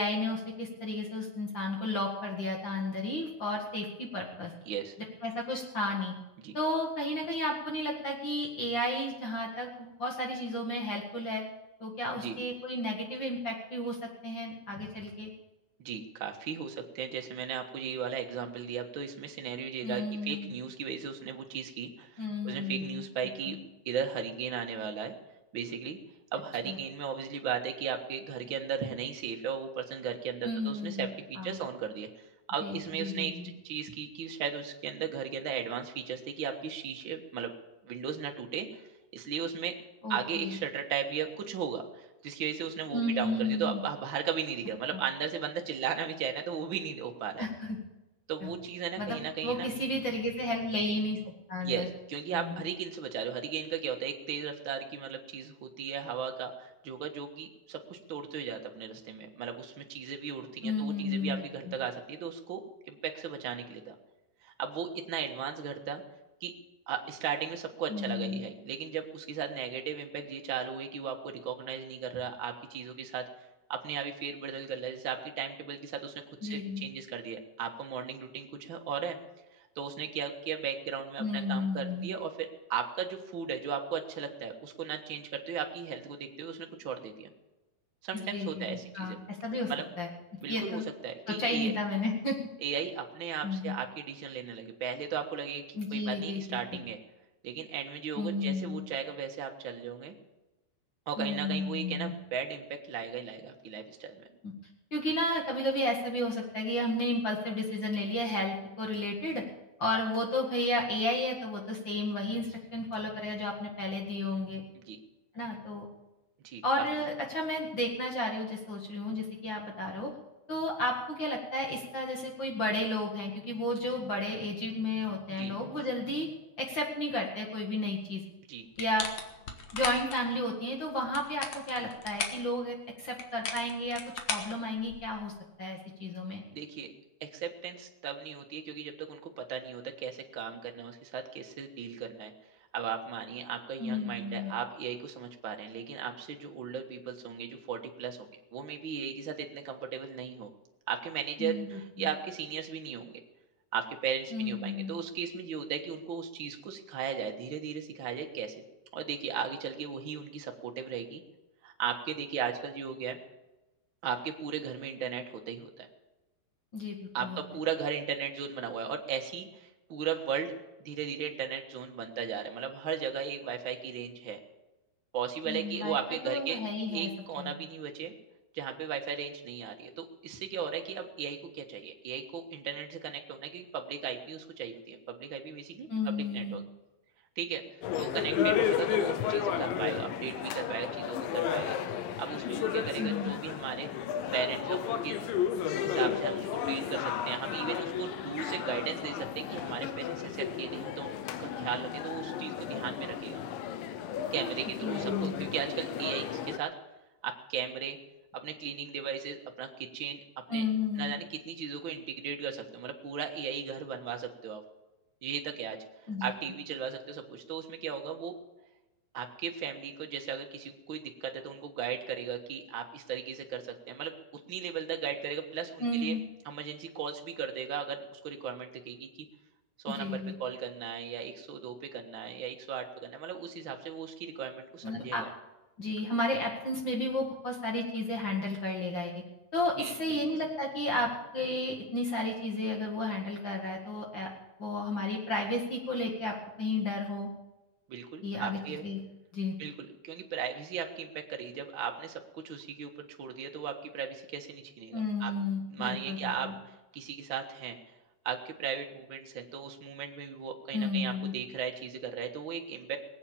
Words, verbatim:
AI ने उसे किस तरीके से उस इंसान को लॉक कर दिया था अंदर ही फॉर सेफ्टी पर्पस, यस। जबकि ऐसा कुछ था नहीं। जी। तो कहीं न कहीं आपको नहीं लगता कि एआई जहाँ तक बहुत सारी चीज़ों में हेल्पफुल है, तो क्या जी। उसके कोई नेगेटिव इम्पैक्ट भी हो सकते हैं आगे चल के? जी, काफ़ी हो सकते हैं। जैसे मैंने आपको यही वाला एग्ज़ाम्पल दिया, अब तो इसमें सिनेरियो ये रहा कि फेक हुँ। न्यूज़ की वज़ह से उसने वो चीज़ की। हुँ, उसने हुँ, फेक हुँ। न्यूज़ पाई कि अच्छा, इधर हरिकेन आने वाला है बेसिकली। अब अच्छा। हरिकेन में ऑब्वियसली बात है कि आपके घर के अंदर रहना ही सेफ है, और वो पर्सन घर के अंदर हुँ, था, तो उसने हुँ, हुँ। सेफ्टी हाँ। फीचर्स ऑन कर दिए। अब जी, इसमें जी, उसने जी, एक च जी। चीज़ की कि शायद उसके अंदर, घर के अंदर एडवांस फीचर्स थे कि आपकी शीशे मतलब विंडोज़ ना टूटे, इसलिए उसमें आगे ओके। एक शटर टाइप या कुछ होगा, जिसकी वज़ह से उसने वो हुँ, भी डाउन हुँ, कर दिया। तो अब हुँ। बा बाहर का भी नहीं दिख रहा, मतलब अच्छा। अंदर से बंदा चिल्लाना भी चाहे ना, तो वो भी नहीं हो पा रहा है। तो अच्छा, वो चीज़ है ना, कहीं मतलब न कहीं वो ना। किसी भी तरीके से हेल्प ले ही नहीं सकता अंदर यस, से। क्योंकि आप हुँ। हरिकेन से बचा रहे हो। हरिकेन का क्या होता है, एक तेज रफ्तार की मतलब चीज होती है, हवा का झोंका, जो कि सब कुछ तोड़ते हुए जाता है अपने रास्ते में, मतलब उसमें चीजें भी उड़ती हैं, हुँ, तो वो हुँ, चीजें भी हुँ, आपके घर हुँ। तक आ सकती है, तो उसको इम्पैक्ट से बचाने के लिए था। अब वो इतना एडवांस घर था कि स्टार्टिंग में सबको अच्छा लगा ये हुँ। है, लेकिन जब उसके साथ नेगेटिव इम्पैक्ट ये चालू हुए कि वो आपको रिकॉग्नाइज नहीं कर रहा, आपकी चीज़ों के साथ अपने आप ही फेर बदल कर रहा है, जैसे आपकी टाइम टेबल के साथ उसने खुद से जी, जी। चेंजेस कर दिया। आपका मॉर्निंग रूटीन कुछ है और है, तो उसने क्या किया, बैकग्राउंड में हुँ, अपना काम हुँ, कर हुँ। दिया, और फिर आपका जो फूड है, जो आपको अच्छा लगता है, उसको ना चेंज करते हुए आपकी हेल्थ को देखते हुए उसने कुछ और दे दिया। समटाइम्स जी, होता है जी। ऐसी चीजें, हाँ, ऐसा भी हो मतलब सकता है। ये बिल्कुल हो तो सकता है कि सोचा ही नहीं था मैंने। एआई अपने आप से हुँ। आपके डिसीजन लेने लगे। पहले तो आपको लगेगा कि कोई जी, बात नहीं, जी, जी, जी। स्टार्टिंग है, लेकिन एंड में जो होगा, हुँ, हुँ, जैसे वो हुँ। चाहेगा वैसे आप चल जाओगे, और कहीं ना कहीं वो एक है ना, हुँ। बैड इम्पैक्ट लाएगा ही लाएगा आपकी लाइफ स्टाइल में। हुँ, क्योंकि ना कभी-कभी ऐसा भी हो सकता है कि हमने इम्पल्सिव डिसीज़न ले लिया हेल्थ को रिलेटेड और वो तो भैया एआई है तो वो तो सेम वही इंस्ट्रक्शन फ़ॉलो करेगा जो आपने पहले दिए होंगे, है जी। ना? तो जी, और काफी। अच्छा मैं देखना चाह रही हूँ, जैसे सोच रही हूँ जैसे कि आप बता रहे हो, तो आपको क्या लगता है इसका जैसे कोई बड़े लोग हैं क्योंकि वो जो बड़े एजेड में होते हैं जी। लोग, वो जल्दी एक्सेप्ट नहीं करते हैं कोई भी नई चीज़ जी। या जॉइंट फैमिली होती है, तो वहाँ पे आपको क्या लगता है कि लोग एक्सेप्ट कर पाएँगे या कुछ प्रॉब्लम आएँगी? क्या हो सकता है ऐसी चीज़ों में? देखिए, एक्सेप्टेंस तब नहीं होती है, क्योंकि जब तक उनको पता नहीं होता कैसे काम करना है, उसके साथ कैसे डील करना है। अब आप मानिए, आपका हुँ, यंग माइंड है, हुँ, आप एआई को समझ पा रहे हैं, लेकिन आपसे जो ओल्डर पीपल्स होंगे, जो फोर्टी प्लस होंगे, वो मे बी एआई के साथ इतने कंफर्टेबल नहीं हो। आपके मैनेजर हुँ, बिल्कुल। या आपके सीनियर्स भी नहीं होंगे, आपके पेरेंट्स भी नहीं हुँ, हो पाएंगे। हुँ, तो उस केस में ये होता है कि उनको उस चीज़ को सिखाया जाए, धीरे धीरे सिखाया जाए कैसे। और देखिए, आगे चल के वही उनकी सपोर्टिव रहेगी। आपके देखिए, आजकल ये हो गया है, आपके पूरे घर में इंटरनेट होता ही होता है। जी, बिल्कुल आपका होता है। पूरा घर इंटरनेट ज़ोन बना हुआ है, और ऐसी पूरा वर्ल्ड धीरे-धीरे इंटरनेट ज़ोन बनता जा रहा है। मतलब हर जगह एक वाईफ़ाई की रेंज है। पॉसिबल है हुँ, कि वो वाई-फाई आपके घर तो के है ही है एक सब कोना जगह। भी नहीं बचे, जहाँ पे वाईफ़ाई रेंज नहीं आ रही है। तो इससे क्या हो रहा है कि अब एआई को क्या चाहिए? एआई को इंटरनेट से कनेक्ट होना है, क्योंकि पब्लिक आईपी उसको चाहिए होती है। पब्लिक आईपी बेसिकली हुँ, पब्लिक हुँ, नेटवर्क, हुँ। ठीक है? तो कनेक्टेड रहेगा, तो वो चीज़ें कर पाएगा, अपडेट भी कर पाएगा, चीज़ों को कर पाएगा। अब उसमें वो क्या करेगा, जो भी हमारे पेरेंट्स हैं, उनके हिसाब से हम उसको ट्रेन कर सकते हैं। हम इवन उसको दूर से गाइडेंस दे सकते हैं कि हमारे पेरेंट्स ऐसे अकेले हैं, तो उनका ख्याल रखें, तो वो उस चीज़ को ध्यान में रखेगा। कैमरे के थ्रू सबको, क्योंकि आजकल एआई के साथ आप कैमरे, अपने क्लीनिंग डिवाइसेस, अपना किचन, अपने हुँ, हुँ, ना हुँ। जाने कितनी चीज़ों को इंटीग्रेट कर सकते हो। मतलब पूरा एआई घर बनवा सकते हो आप। ये तक है आज। आप जी। टीवी चलवा सकते हो, सब कुछ। तो उसमें क्या होगा, वो आपके फैमिली को, जैसे अगर किसी को कोई दिक्कत है, तो उनको गाइड करेगा कि आप इस तरीके से कर सकते हैं। मतलब उतनी लेवल तक गाइड करेगा, प्लस उनके लिए हुँ। इमरजेंसी कॉल्स भी कर देगा, अगर उसको रिक्वायरमेंट दिखेगी कि सौ जी, नंबर पे जी। कॉल करना है, या एक सौ दो पे करना है, या एक सौ आठ पे करना है। मतलब उस हिसाब से वो उसकी रिक्वायरमेंट को मतलब आप समझेगा। जी, हमारे एब्सेंस में भी वो बहुत सारी चीज़ें हैंडल कर लेगा ये। तो जी। इससे ये नहीं लगता कि आपके इतनी सारी चीज़ें अगर वो हैंडल कर रहा है तो अ, वो हमारी प्राइवेसी को लेके आपको कहीं डर हो बिल्कुल, कि आगे काफ़ी चल है। के जी। बिल्कुल, क्योंकि प्राइवेसी आपकी इम्पैक्ट करेगी। जब आपने सब कुछ उसी के ऊपर छोड़ दिया, तो वो आपकी प्राइवेसी कैसे नहीं छीनेगा? आप हुँ, मानिए बिल्कुल, कि आप बिल्कुल। किसी के साथ हैं, आपके प्राइवेट मूवमेंट्स हैं, तो उस मूवमेंट में भी वो कहीं न कहीं आपको हुँ। देख रहा है, चीज़ें कर रहा है, तो वो एक इम्पैक्ट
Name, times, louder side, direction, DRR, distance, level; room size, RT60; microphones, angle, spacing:
voice 1, 0.0-4.5 5.2-6.1 6.5-11.4 11.8-15.3 19.8-20.5 22.2-23.0 23.5-23.6 26.6-26.8 30.4-31.1 31.4-31.6 32.6-33.5 40.0-40.6 42.9-43.8 44.9-45.0 47.4-47.8 48.4-48.5 49.0-51.2 51.5-51.9 52.3-52.6 60.6-61.7 67.9-68.4 76.4-76.8 81.2-82.1 88.1-89.7 90.0-90.1 90.5-90.8 91.3-92.4 93.4-93.7 95.8-96.8 98.2-98.8 101.2-102.1 104.4-104.5 104.9-109.4 109.8-114.6 115.3-115.9 116.6-120.1 120.5-126.3 126.6-128.2 128.8-129.1 129.7-134.0 134.3-135.3 135.6-136.4 143.8-144.5 151.4-152.1 154.3-154.9 166.7-167.4 175.4-177.1 177.4-177.5 185.9-186.6 188.3-188.5 193.0-193.4 204.8-205.5 210.5-211.1 216.1-216.3 225.8-226.2 229.9-230.3 234.8-235.2 235.8-239.2 239.5-244.3 244.6-247.3 248.2-249.0 249.3-249.5 254.9-256.5 260.7-261.3, left 2 dB, 40° left, 0 dB, 1.9 m, -33 dB
voice 2, 15.8-23.6 23.8-25.1 25.5-26.0 26.3-32.1 32.5-37.5 37.8-39.7 40.1-47.4 48.3-49.7 51.6-62.6 62.9-63.9 64.4-66.0 66.4-66.5 66.9-73.2 73.7-79.2 79.5-87.3 88.0-89.2 89.7-89.9 90.4-91.7 92.6-97.0 97.4-100.1 101.1-104.2 114.9-115.0 116.4-116.6 125.4-125.6 128.5-128.6 136.5-136.9 137.2-142.3 142.7-150.5 150.9-153.2 153.7-158.5 158.9-161.2 161.6-163.2 164.0-165.9 167.1-170.5 170.8-174.4 175.1-176.6 176.9-178.1 178.5-186.6 187.4-187.6 188.0-191.8 192.2-193.9 194.3-195.2 195.8-203.4 204.3-206.7 207.2-208.0 208.3-210.2 210.5-210.6 210.9-214.6 215.2-215.8 216.2-218.3 219.1-224.1 224.5-226.1 226.4-229.1 229.8-235.3 239.8-240.2 247.9-248.8 249.6-252.9 253.2-255.3 255.7-257.8 258.2-263.0, right 7 dB, 80° right, 3 dB, 1.1 m, -36 dB
sound 1, 128.8-130.2 131.0-132.5 133.2-135.2, left 5 dB, 55° left, 2.2 m, -37 dB
sound 2, 187.8-206.6, left 9 dB, 75° left, 2.3 m, -33 dB
20.0 x 8.5 x 7.1 m, 1.0 s
omnidirectional pair, 4.5 m